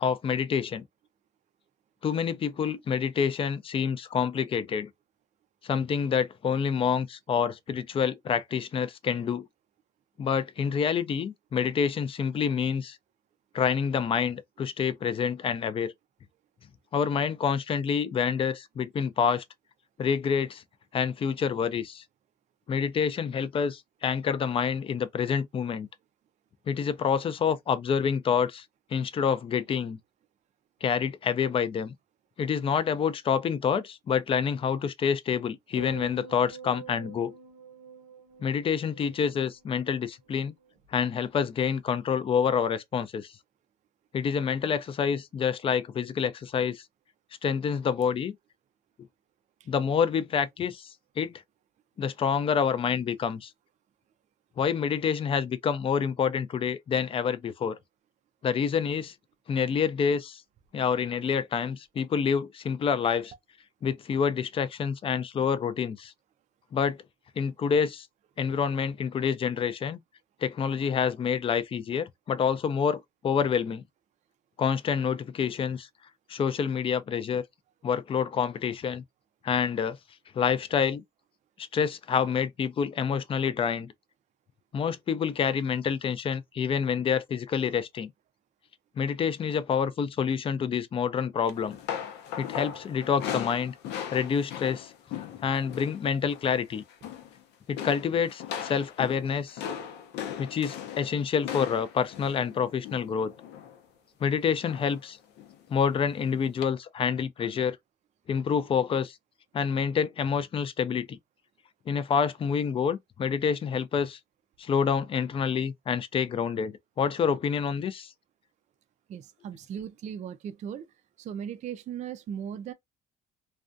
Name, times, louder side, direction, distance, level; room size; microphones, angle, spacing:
voice 1, 0.0-0.8 2.0-4.9 5.6-9.5 10.2-13.0 13.5-15.9 16.9-19.4 20.0-20.6 20.9-22.0 22.7-25.9 26.7-28.6 28.9-30.0 30.8-31.9 32.4-37.3 38.4-40.5 40.9-43.3 44.1-46.8 47.4-48.3 49.7-51.4 52.0-53.5 54.6-57.8 58.4-59.1 59.5-60.4 60.7-63.3 63.8-66.1 66.7-67.0 67.4-68.1 68.4-70.0 70.4-73.8 74.6-75.9 76.3-77.4 77.8-79.0 79.4-80.0 80.3-81.0 81.6-83.9 84.7-88.1 89.0-91.8 92.4-93.7 94.1-94.9 95.4-96.8 97.7-99.6 100.4-103.3 104.2-105.2 105.7-107.8 108.3-109.2 109.5-111.2 111.9-114.2 114.6-118.1, left 7 dB, 35° left, 0.4 m, -27 dB
sound 1, 35.8-40.1 40.4-40.9, right 5 dB, 90° right, 0.8 m, -47 dB
sound 2, 91.5-96.0 96.3-96.6 96.9-97.4 97.8-103.8 104.6-105.0 105.4-105.5 106.6-106.7, left 9 dB, 80° left, 0.6 m, -38 dB
voice 2, 119.1-120.9 121.2-122.7, right 8 dB, 45° right, 0.4 m, -37 dB
2.4 x 2.2 x 2.5 m
cardioid pair, 110°, 17 cm